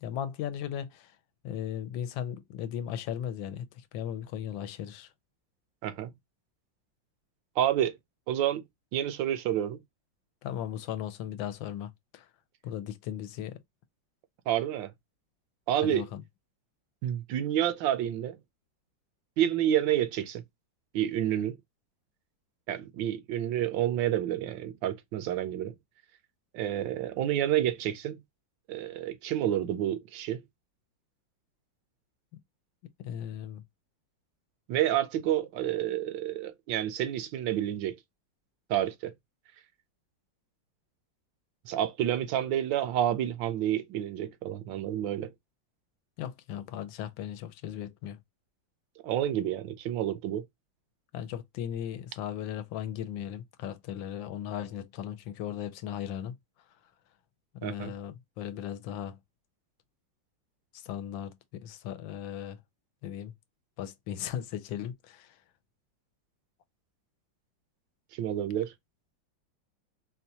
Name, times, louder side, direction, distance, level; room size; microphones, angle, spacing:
voice 1, 0.0-1.1 1.4-3.7 3.9-5.1 10.4-12.2 12.6-13.6 15.8-16.2 33.0-33.6 46.2-48.2 51.1-56.3 57.5-59.2 60.8-62.6 63.0-63.3 63.8-65.3, left 10 dB, 85° left, 1.3 m, -37 dB
voice 2, 7.6-7.9 8.3-8.6 8.9-9.8 14.5-14.9 15.7-16.1 17.0-18.4 19.4-20.4 20.9-21.6 22.7-25.7 26.5-28.2 28.7-30.4 34.7-38.0 38.7-39.1 41.7-45.3 49.0-50.4 57.6-57.9 68.1-68.7, right 11 dB, 80° right, 1.3 m, -29 dB
4.3 x 2.3 x 2.7 m
omnidirectional pair, 2.1 m